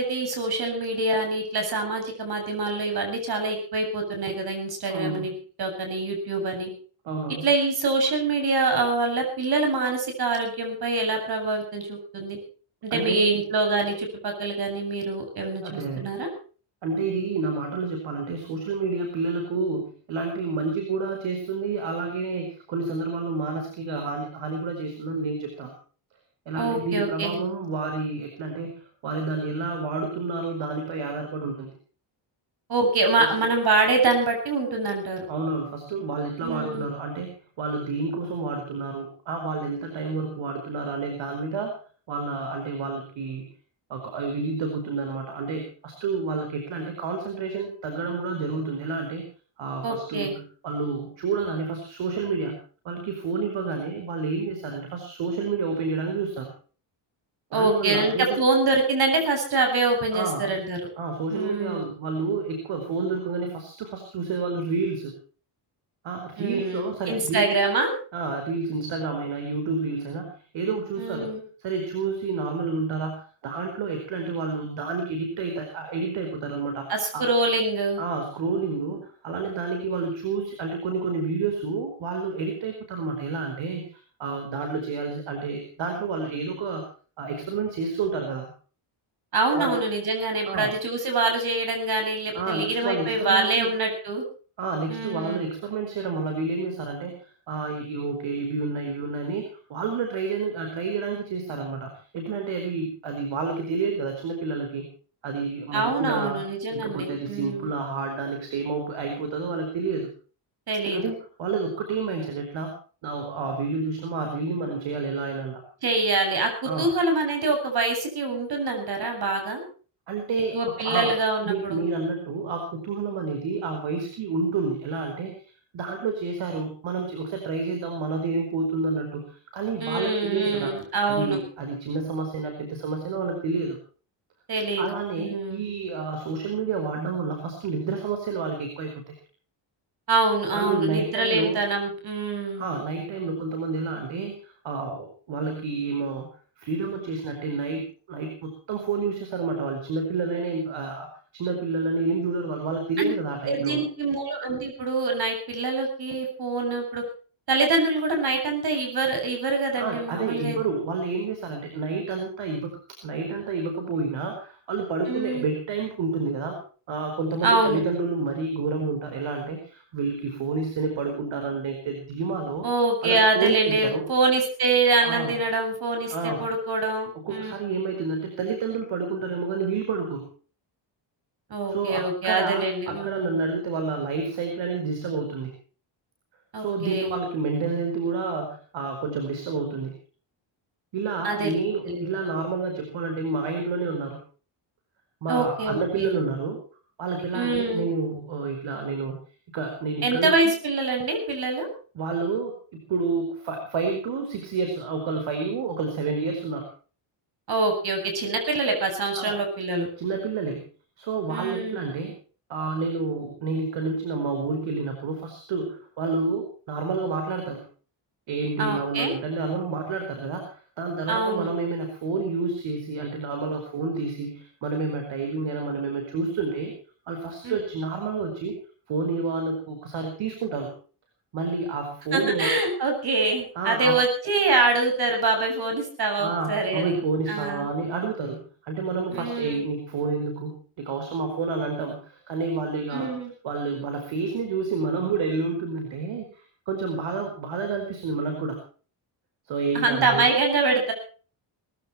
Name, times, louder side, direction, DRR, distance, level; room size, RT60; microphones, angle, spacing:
voice 1, 0.0-5.3 5.6-6.7 7.4-12.4 12.8-16.3 26.6-27.4 32.7-35.3 36.4-36.9 49.8-50.3 57.5-60.8 61.3-61.9 66.4-67.9 71.0-71.4 76.9-78.0 89.3-94.2 94.9-95.4 105.7-107.7 110.7-111.0 115.8-119.6 120.5-121.8 129.8-131.4 134.5-134.8 135.2-135.7 140.1-142.7 153.0-153.1 153.4-157.0 157.5-160.6 165.1-165.5 167.4-167.8 172.6-177.5 181.5-183.4 186.5-187.2 191.2-191.5 191.8-192.0 195.3-196.1 197.3-197.9 200.0-201.7 207.5-209.9 211.3-211.8 218.6-219.1 221.1-221.5 227.4-227.6 232.1-237.0 237.3-237.7 239.1-239.6 242.9-243.3 249.7-250.9, right 3 dB, 50° right, 5 dB, 7.9 m, -25 dB
voice 2, 4.9-5.3 7.0-7.5 12.9-13.5 15.6-16.1 16.8-25.7 26.5-31.7 33.2-33.3 35.3-41.7 42.1-43.5 43.9-49.2 49.6-52.6 52.8-56.5 57.5-58.4 60.1-60.6 61.0-65.1 66.0-67.5 68.1-71.3 71.6-76.9 77.1-77.3 78.0-86.8 87.2-88.5 89.6-89.7 90.4-90.7 92.3-93.7 94.6-97.1 97.5-104.9 105.2-106.4 106.7-110.1 110.9-112.7 113.0-115.6 116.6-116.9 120.1-120.6 120.8-121.1 121.4-125.5 125.7-130.7 131.1-133.8 134.8-139.2 140.5-141.6 142.5-146.3 146.6-151.1 151.3-153.8 159.7-162.7 163.0-166.6 166.9-172.7 173.0-174.1 175.0-175.4 176.1-176.5 177.2-180.3 181.7-185.5 186.6-189.9 190.9-194.2 195.2-196.6 197.0-199.2 199.5-200.5 201.9-206.7 209.2-209.4 210.0-210.7 211.0-212.1 212.5-217.6 218.3-226.7 227.1-228.5 228.9-230.7 231.3-232.5 233.5-233.9 236.2-243.1 243.4-248.6 249.5-250.2, right 4 dB, 70° right, 4 dB, 4.8 m, -29 dB
21.0 x 15.5 x 4.5 m, 0.39 s
cardioid pair, 125°, 47 cm